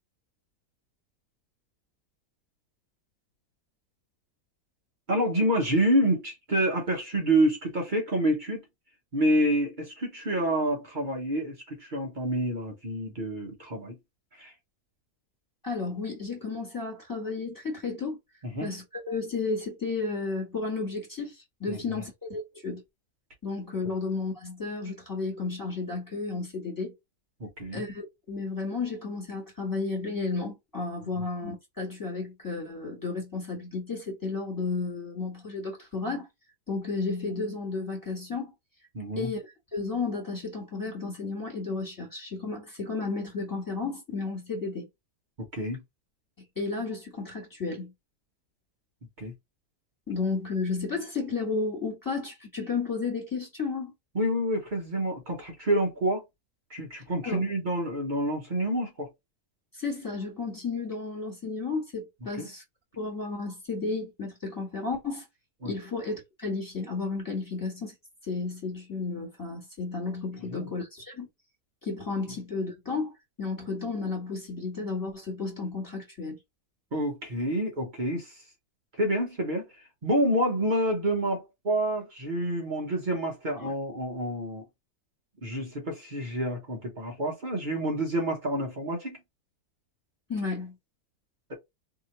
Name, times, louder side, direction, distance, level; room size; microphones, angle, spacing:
voice 1, 5.1-8.6 9.1-14.0 14.4-14.5 18.4-18.7 21.7-22.0 27.4-27.8 31.1-31.2 38.9-39.3 45.4-45.8 49.2-49.3 54.1-56.2 56.7-59.1 62.4-62.5 65.6-65.7 70.5-70.7 76.9-78.4 79.0-79.7 80.0-84.6 85.4-89.2 91.5-91.6, right 1 dB, 45° right, 0.7 m, -28 dB
voice 2, 15.6-18.2 18.6-22.8 23.4-26.9 27.7-36.3 36.7-38.5 39.2-39.4 39.7-44.9 46.5-47.9 50.1-53.9 57.2-57.5 59.7-62.6 62.9-65.2 65.6-67.9 68.2-71.3 71.8-73.1 73.4-76.4 83.6-83.7 90.3-90.7, left 4 dB, 15° left, 1.5 m, -33 dB
2.8 x 2.7 x 2.8 m
omnidirectional pair, 1.7 m